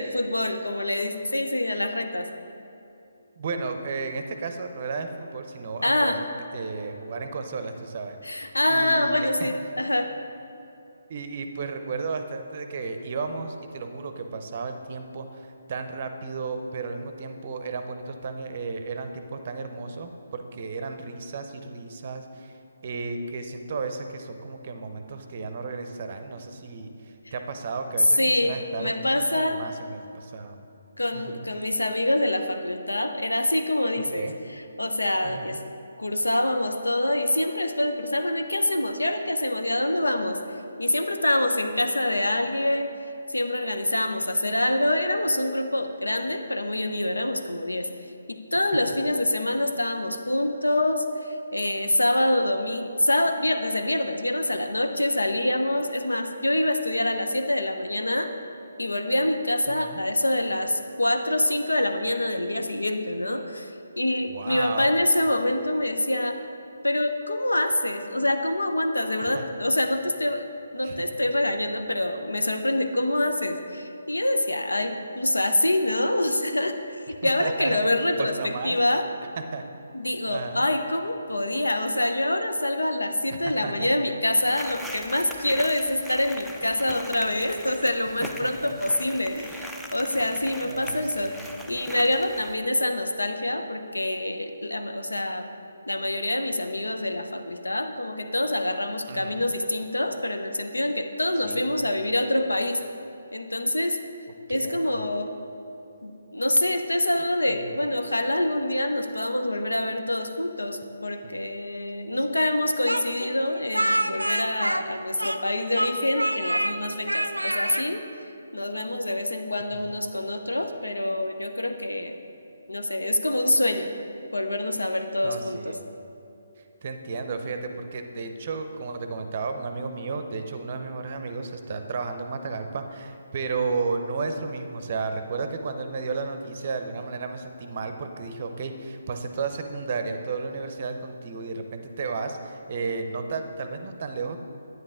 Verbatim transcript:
fútbol, como le dicen. Sí, sí, a las retas. Bueno, eh, en este caso no era de fútbol, sino a jugar, Ah, eh, jugar en consolas, tú sabes. ah, bueno, Y, sí. Ajá. y, y, pues recuerdo bastante de que íbamos y te lo juro que pasaba el tiempo tan rápido, pero al mismo tiempo eran bonitos, tan, eh, eran tiempos tan hermosos porque eran risas y risas eh, que siento a veces que son como que momentos que ya no regresarán. No sé si te ha pasado que a veces quisieras Sí, estar me un poco más en pasa el pasado. con, Ujú. con mis amigos de la facultad. Era así como Ok. dices. O sea, Ujú. es- cursábamos todo y siempre después del examen, ¿de qué hacemos? ¿Y ahora qué hacemos? ¿Y a dónde vamos? Y siempre estábamos en casa de alguien, siempre organizábamos hacer algo. Éramos un grupo grande, pero muy unido, éramos como diez. Y todos los fines de semana estábamos juntos, eh, sábado, domingo, sábado, viernes, de viernes, viernes a la noche salíamos. Es más, yo iba a estudiar a las siete de la mañana y volví a mi casa Ujú. a eso de las cuatro o cinco de la mañana del día siguiente, ¿no? Y mi papá en ese Wow. momento me decía, pero ¿cómo haces? O sea, ¿cómo aguantas? De verdad, o sea, no te estoy, no te estoy regañando, pero me sorprende, ¿cómo haces? Y yo decía, ay, pues así, ¿no? O sea, y ahora que lo veo en Pues nomás. retrospectiva, digo, Ah. ay, ¿cómo podía? O sea, yo ahora salgo a las siete de la mañana de mi casa, lo que más quiero es estar en mi casa otra vez, o sea, lo más pronto posible. O sea, sí, me pasa eso. Y me agarra también esa nostalgia porque, la, o sea, la mayoría de mis amigos de la facultad, como que todos agarramos caminos Ujú. distintos, pero en el sentido de que todos nos fuimos a vivir a otro Sí. país. Entonces, Ok. es como no sé, he pensado de, bueno, ojalá algún día nos podamos volver a ver todos juntos, porque nunca hemos coincidido en volver a, a nuestro país de origen en las mismas fechas. O sea, sí, nos vemos de vez en cuando Ujú. unos con otros, pero yo creo que, no sé, es como un sueño volvernos a ver todos No, juntos. sí. Te entiendo, fíjate, porque de hecho, como te comentaba, un amigo mío, de hecho uno de mis mejores amigos está trabajando en Matagalpa, pero no es lo mismo. O sea, recuerdo que cuando él me dio la noticia, de alguna manera me sentí mal porque dije, ok, pasé toda secundaria, toda la universidad contigo y de repente te vas, eh, no tan, tal vez no tan lejos.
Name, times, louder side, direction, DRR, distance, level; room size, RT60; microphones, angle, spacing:
voice 1, 0.0-2.3 5.8-6.2 8.2-10.1 27.3-27.4 28.1-29.6 31.0-35.7 36.0-40.4 40.8-42.9 43.3-47.9 48.3-58.3 58.8-66.4 66.8-70.5 70.7-79.0 79.9-95.5 95.9-102.8 103.3-104.0 104.5-105.3 106.0-118.0 118.5-122.2 122.7-123.9 124.3-125.8, left 1 dB, 75° left, 6 dB, 0.7 m, -26 dB
voice 2, 3.4-8.4 8.7-9.5 11.1-22.5 22.8-26.9 27.3-30.6 31.1-31.5 34.2-34.3 35.2-35.6 59.7-60.0 64.2-64.9 69.2-69.5 70.8-71.1 77.2-77.9 78.2-78.8 79.4-79.6 80.3-80.6 83.3-83.9 88.6-88.7 89.3-89.5 90.6-91.5 99.1-99.5 101.4-102.1 104.5-105.0 107.5-107.8 119.7-119.9 125.2-125.9 126.8-144.4, right 4 dB, 35° right, 7 dB, 0.6 m, -33 dB
sound 1, 84.4-92.5, equal, ahead, 0.4 m, -41 dB
Speech, 112.9-115.5 115.7-116.7 117.1-117.8, right 1 dB, 85° right, 0.5 m, -26 dB
10.5 x 9.2 x 3.6 m, 2.8 s
figure-of-eight pair, 145°, 0 cm